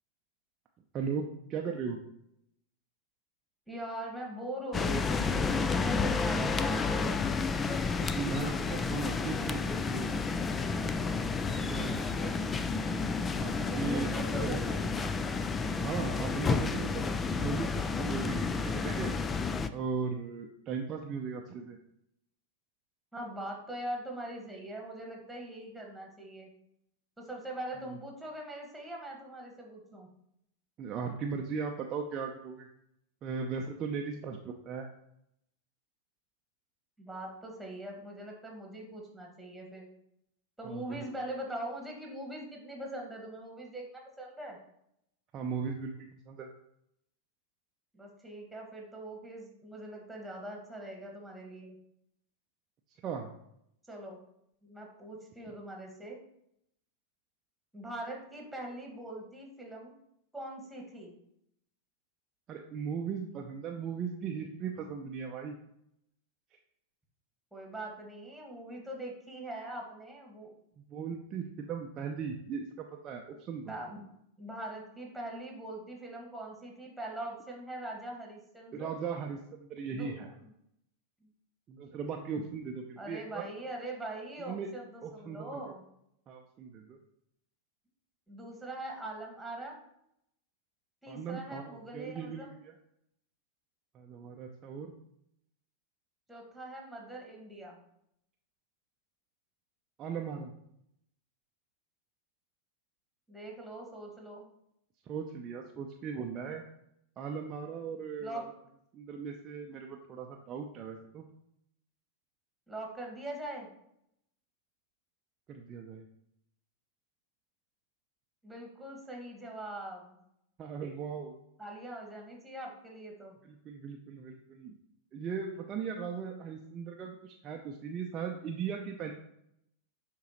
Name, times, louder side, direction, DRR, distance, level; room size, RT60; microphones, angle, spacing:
voice 1, 0.9-2.0 7.9-10.0 11.6-12.1 13.3-14.7 15.8-17.1 17.4-19.1 19.7-21.8 27.9-28.0 30.8-32.7 33.2-34.9 40.6-41.0 45.3-46.5 53.0-53.3 62.5-65.6 70.8-73.7 78.7-80.3 81.7-83.4 84.4-84.7 85.0-85.6 86.3-87.0 91.1-92.7 93.9-94.9 100.0-100.5 105.1-106.6 107.2-108.4 108.9-111.2 115.5-116.1 120.6-121.3 123.4-124.8 125.1-129.1, right 6 dB, 30° right, 2 dB, 0.6 m, -38 dB
voice 2, 3.7-5.4 5.7-7.3 12.1-12.6 13.6-15.1 23.1-26.5 27.2-30.1 37.0-39.9 40.6-44.6 47.9-51.8 53.9-54.2 54.6-56.2 57.7-60.0 60.3-61.1 67.5-70.5 73.7-74.0 74.4-78.9 79.9-80.5 81.2-81.3 83.0-85.8 88.3-89.8 91.0-92.6 96.3-97.8 103.3-104.5 108.2-108.5 112.7-113.7 118.4-120.2 121.6-123.4, right 1 dB, ahead, 0 dB, 1.8 m, -42 dB
sound 1, 4.7-19.7, left 4 dB, 20° left, 0.4 m, -31 dB
10.5 x 3.7 x 3.0 m, 0.76 s
figure-of-eight pair, 90°, 0 cm